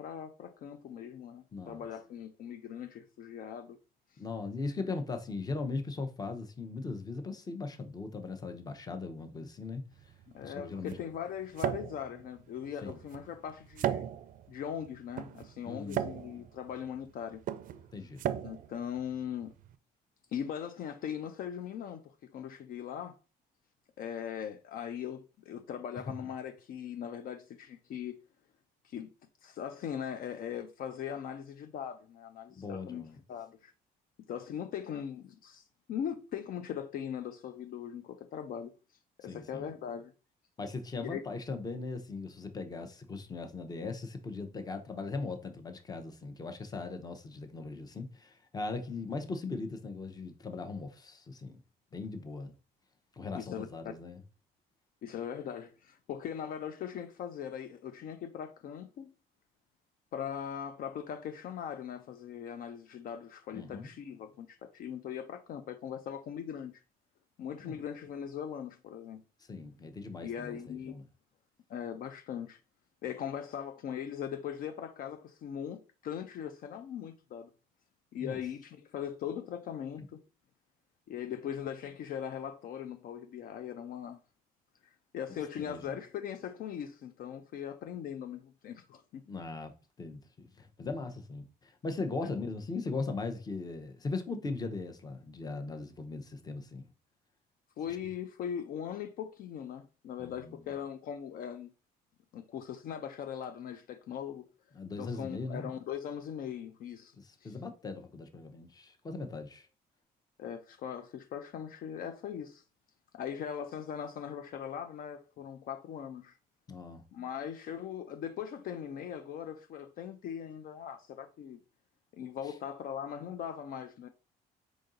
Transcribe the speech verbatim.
para campo mesmo, né? Trabalhar com, com migrante, refugiado. Não, é isso que eu ia perguntar, assim, geralmente o pessoal faz, assim, muitas vezes é para ser embaixador, trabalhar nessa área de embaixada, alguma coisa assim, né? É, porque geralmente... tem várias, várias áreas, né? Eu, ia, eu fui mais para a parte de, de O N Gs, né? Assim, O N Gs hum. e trabalho humanitário. Entendi. Então, e, mas assim, a T I não saiu de mim não, porque quando eu cheguei lá, é, aí eu, eu trabalhava numa área que, na verdade, você tinha que, que assim, né, é, é fazer análise de dados, né? Análise de dados. Então, assim, não tem como, não tem como tirar a T I, né, da sua vida hoje em qualquer trabalho. Essa sim, aqui sim. é a verdade. Mas você tinha vantagem também, né, assim, se você pegasse, se continuasse na D S, você podia pegar trabalho remoto, né, trabalho de casa, assim, que eu acho que essa área nossa de tecnologia, assim, é a área que mais possibilita esse negócio de trabalhar home office, assim, bem de boa, com relação às áreas, né. Isso é verdade. Porque, na verdade, o que eu tinha que fazer era, eu tinha que ir para campo para aplicar questionário, né, fazer análise de dados qualitativa, uhum. quantitativa, então eu ia para campo, aí conversava com migrante. Muitos migrantes venezuelanos, por exemplo. Sim, aí tem demais. E aí, é, bastante. E aí conversava com eles, aí depois ia para casa com esse montante, assim, era muito dado. E Nossa. aí tinha que fazer todo o tratamento. E aí depois ainda tinha que gerar relatório no Power B I, era uma... E assim, eu tinha zero experiência com isso, então fui aprendendo ao mesmo tempo. Ah, entendi. Mas é massa, assim. Mas você gosta mesmo, assim? Você gosta mais do que... Você fez quanto tempo de A D S lá, de análise de desenvolvimento de sistema, assim? Foi, foi um ano e pouquinho, né? Na verdade, porque era um, como, é um, um curso assim, né? Bacharelado, né? De tecnólogo. Ah, dois então, anos são, e meio, né? Eram dois anos e meio, isso. Você fez a matéria na faculdade, praticamente. Quase a metade. É, fiz, fiz praticamente... É, foi isso. Aí já Relações Internacionais Bacharelado, né? Foram quatro anos. Ah. Mas eu, depois que eu terminei agora, eu, eu tentei ainda... Ah, será que... Em voltar para lá, mas não dava mais, né?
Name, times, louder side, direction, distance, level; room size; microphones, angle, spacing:
voice 1, 0.0-3.8 10.3-14.1 14.5-17.4 18.4-19.5 20.3-23.2 24.0-28.2 28.8-29.1 29.4-33.7 34.3-38.8 39.2-40.1 41.0-41.2 53.3-53.9 55.0-59.1 60.1-66.8 67.4-69.2 70.2-70.9 71.7-72.6 73.0-77.5 78.1-80.2 81.1-84.2 85.1-89.2 97.8-101.7 102.3-104.5 105.0-107.5 110.4-112.6 113.1-116.4 117.1-121.6 122.1-124.1, left 8 dB, 55° left, 0.4 m, -40 dB
voice 2, 1.5-1.8 4.2-9.8 10.4-11.0 12.8-13.0 15.6-16.1 17.9-18.3 32.5-33.2 39.3-39.7 40.6-51.6 51.9-52.5 53.2-54.2 63.5-63.9 67.7-67.8 69.5-71.1 78.2-78.4 85.6-86.0 89.2-90.2 90.6-96.9 100.2-100.7 104.7-105.7 107.2-109.7 116.7-117.0 122.5-122.6, left 3 dB, 25° left, 0.7 m, -39 dB
sound 1, 9.9-19.7, right 10 dB, 55° right, 0.4 m, -38 dB
4.7 x 2.6 x 3.7 m
cardioid pair, 110°, 17 cm